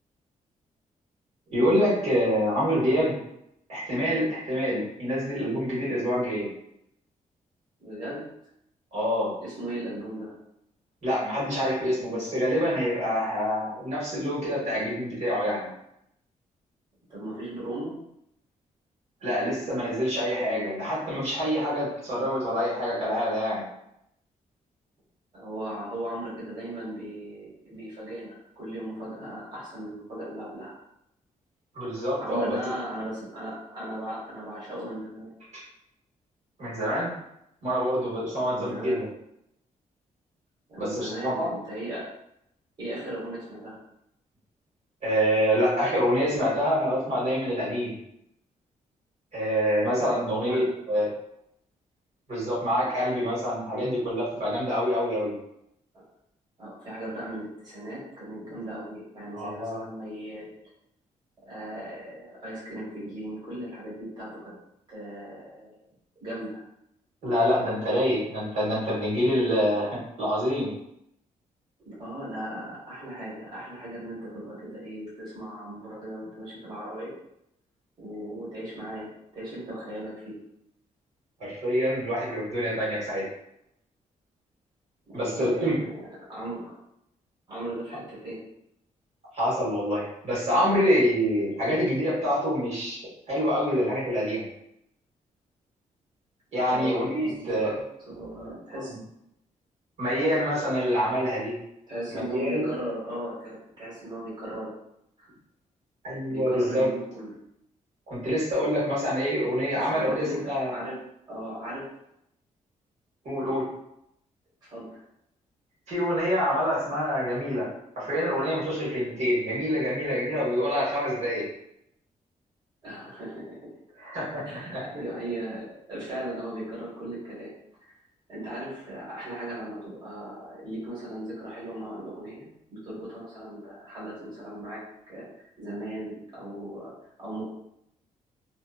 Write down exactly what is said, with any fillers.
بيقول لك آه، عمرو دياب احتمال احتمال ينزل ألبوم جديد الأسبوع الجاي. بجد؟ اه. اسمه ايه الالبوم ده؟ لا، محدش عارف اسمه، بس غالبا هيبقى ه- نفس اللون كده بتاع الجديد بتاعه يعني. طب ما فيش برومو؟ لا، لسه ما نزلش أي حاجة، ده حتى ما فيش أي حاجة اتسربت ولا أي حاجة كالعادة يعني. هو هو عمرو كده دايما بي... بيفاجئنا كل يوم مفاجأة احسن من المفاجأة اللي قبلها. بالظبط، اه عمرو ده بس. انا بس انا انا بع... انا بعشقه من زمان. من زمان. ما أنا برضه بسمعه من من زمان زمان. جدا. من بس زمان بصراحة. انت ايه؟ ايه اخر اغنية سمعتها؟ آه لا، آخر أغنية سمعتها أنا بسمع دايما القديم. آه مثلا أغنية. كل آه بالظبط، معاك قلبي مثلا، الحاجات دي كلها بتبقى جامدة أوي أوي أوي. آه، في حاجات بقى من التسعينات كانت جامدة قوي، يعني زي اه. مثلا ميال. آه... ايس كريم في جليم، كل الحاجات دي بتاعته كانت آه... جامدة. لا لا، ده انت رايق، ده انت ده انت من الجيل ال- العظيم. اه، ده احلى حاجة احلى حاجة ان انت تبقى كده ايه، تسمع عمورة كده وانت ماشي في العربية و- وتعيش معاه، تعيش انت وخيالك فيه. حرفيا الواحد بيبقى في دنيا تانية في ساعتها. بس لازم. يعني عمرو عمرو ده في حتة تاني. حصل والله، بس عمرو الحاجات الجديدة بتاعته مش حلوة قوي زي الحاجات القديمة. يعني اه أغنية آه، بالظبط، هو تحس ميال مثلا اللي عملها دي. تحس ان هو ميال. بيكرر اه ت- تحس ان هو بيكررها، أيوه بيكرر بالظبط. المود كله. كنت لسه أقول لك مثلا إيه، أغنية بس عمل أغنية برضو اسمها. عارف، اه عارف. قول قول. اتفضل. في أغنية عملها اسمها جميلة. حرفيا الأغنية ما فيهاش غير كلمتين، جميلة جميلة جميلة، وبيقولها خمس دقايق. ايوه، هي فعلا هو بيكرر كل الكلام. انت عارف احلى حاجة لما تبقى ليك مثلا ذكرى حلوة مع الأغنية، بتربطها مثلا بحدث مثلا معاك زمان، او او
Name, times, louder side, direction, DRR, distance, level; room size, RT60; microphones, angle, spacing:
voice 1, 1.5-3.1 3.7-6.5 8.9-9.3 11.0-15.7 19.2-23.6 31.7-32.5 35.5-35.6 36.6-37.1 37.6-39.0 40.8-41.5 45.0-47.9 49.3-51.1 52.3-55.3 59.3-59.8 67.2-70.7 81.4-83.3 85.1-85.8 89.3-93.0 93.3-94.4 96.5-97.7 100.0-101.6 102.1-102.6 106.0-106.9 108.1-110.7 113.2-113.7 115.9-117.7 117.9-121.5 124.0-124.8, equal, 55° right, -8 dB, 1.4 m, -26 dB
voice 2, 7.8-8.2 9.4-10.3 17.1-18.0 25.3-30.8 32.2-35.3 38.3-39.1 40.7-42.0 42.8-43.8 49.9-50.7 55.9-56.0 56.6-60.5 61.4-64.5 64.9-65.8 66.2-66.6 71.8-77.1 78.0-80.4 85.1-86.7 87.5-88.4 96.6-99.0 101.9-104.7 105.2-105.3 106.3-107.3 109.7-111.0 111.3-111.9 114.6-115.0 122.8-123.7 124.4-127.5 127.8-127.9 128.3-134.8 135.1-135.2 135.6-136.9 137.2-137.4, right 1 dB, 35° right, -8 dB, 1.4 m, -37 dB
2.6 x 2.5 x 2.4 m, 0.78 s
wide cardioid pair, 155°, 14 cm